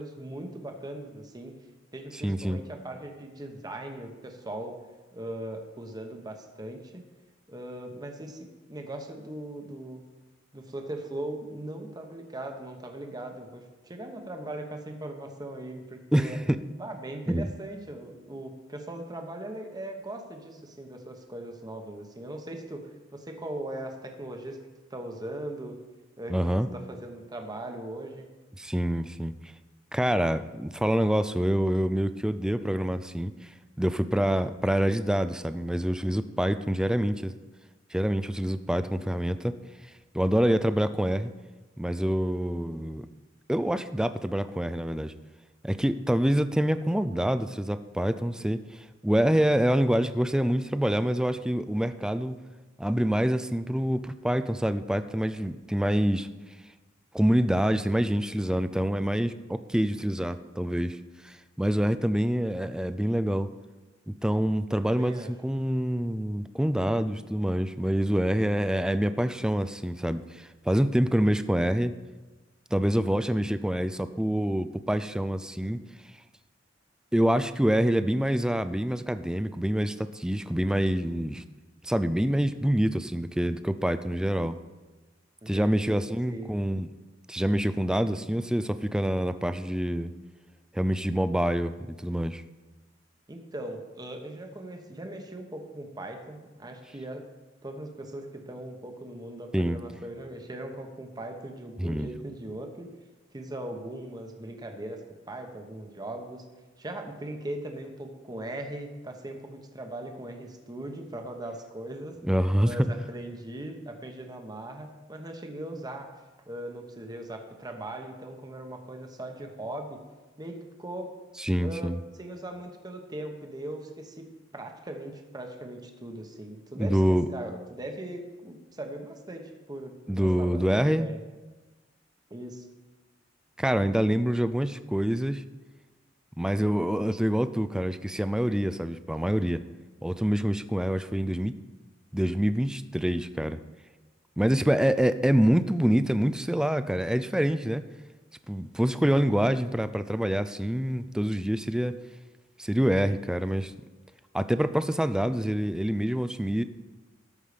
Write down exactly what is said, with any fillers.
muito bacanas, assim. Vejo Sim, principalmente sim. a parte de design, o pessoal uh, usando bastante. Uh, mas esse negócio do, do, do Flutter Flow não estava ligado, não estava ligado. Vou chegar no trabalho com essa informação aí, porque ah, bem interessante. O, o pessoal do trabalho é, é, gosta disso, assim, dessas coisas novas. Assim. Eu não sei se tu, não sei qual é as tecnologias que tu está usando, é, que você está Aham. fazendo no trabalho hoje. Sim, sim. Cara, falar um negócio, eu, eu meio que odeio programar assim. Daí Eu fui para para área de dados, sabe? Mas eu utilizo Python diariamente. Diariamente eu utilizo Python como ferramenta. Eu adoraria trabalhar com R, mas eu eu acho que dá para trabalhar com R, na verdade. É que talvez eu tenha me acomodado a utilizar Python, não sei. O R é, é uma linguagem que eu gostaria muito de trabalhar, mas eu acho que o mercado abre mais assim pro, pro Python, sabe? Python tem mais, tem mais comunidade, tem mais gente utilizando, então é mais ok de utilizar, talvez. Mas o R também é, é bem legal. Então, trabalho mais assim É, com, com dados e tudo mais. Mas o R é, é minha paixão, assim, sabe? Faz um tempo que eu não mexo com R. Talvez eu volte a mexer com R só por, por paixão, assim. Eu acho que o R ele é bem mais, ah, bem mais acadêmico, bem mais estatístico, bem mais, sabe, bem mais bonito, assim, do que, do que o Python no geral. Você já mexeu entendi, assim entendi. com. Você já mexeu com dados assim ou você só fica na, na parte de realmente de mobile e tudo mais? Então, ah, eu já comecei, já mexi um pouco com Python. Acho que a- todas as pessoas que estão um pouco no mundo da Sim. programação já mexeram um pouco com Python de algum jeito ou Sim. de outro. Fiz algumas brincadeiras com Python, alguns jogos. Já brinquei também um pouco com R, passei um pouco de trabalho com RStudio para rodar as coisas, Aham. mas aprendi, aprendi na marra, mas não cheguei a usar. Ah, não precisei usar para o trabalho, então como era uma coisa só de hobby, meio que ficou Sim, ah, sim. sem usar muito pelo tempo, e daí eu esqueci praticamente, praticamente tudo, assim. Tu deve ser, Do, ah, tu deve saber bastante por gostar do, do bastante de R? R. Isso. Cara, eu ainda lembro de algumas coisas, mas eu, eu tô igual tu, cara. Eu esqueci a maioria, sabe? Tipo, a maioria. A última vez que eu mexi com R, eu acho que foi em dois mil dois mil e vinte e três, cara. Mas, tipo, é, é, é muito bonito, é muito, sei lá, cara, é diferente, né? Tipo, fosse escolher uma linguagem pra, pra trabalhar assim, todos os dias seria, seria o R, cara, mas até pra processar dados, ele, ele mesmo otimi-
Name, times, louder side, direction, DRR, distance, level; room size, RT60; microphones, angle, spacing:
voice 1, 0.0-1.5 1.9-4.7 5.1-7.0 7.5-8.4 8.7-10.0 10.5-16.4 16.8-22.8 23.1-24.6 24.9-25.8 26.2-28.3 64.9-65.3 85.4-86.0 86.3-86.5 93.3-97.2 97.6-102.9 103.3-105.0 105.2-106.4 106.8-112.2 112.6-116.1 116.5-120.0 120.4-121.1 121.6-121.9 122.2-124.2 124.5-131.2 132.3-132.7, right 1 dB, 20° right, 4 dB, 1.0 m, -39 dB
voice 2, 2.2-2.6 16.1-16.6 17.3-17.5 26.3-26.7 28.6-29.3 29.9-33.5 33.8-37.3 37.9-39.5 40.1-41.3 41.8-43.1 43.5-45.1 45.6-48.6 49.0-52.4 52.8-56.3 57.1-61.0 61.2-63.5 64.1-71.9 72.7-75.8 77.1-81.4 81.8-84.6 85.5-86.9 87.3-90.1 90.7-92.4 99.5-99.8 101.8-102.1 112.2-112.9 121.4-122.0 126.8-127.3 130.1-131.1 133.6-135.4 136.4-139.6 140.0-141.5 142.1-143.6 144.4-147.8 148.5-152.0 152.6-153.7 154.3-156.6, equal, 5° right, 11 dB, 0.3 m, -26 dB
13.5 x 5.5 x 5.0 m, 1.2 s
head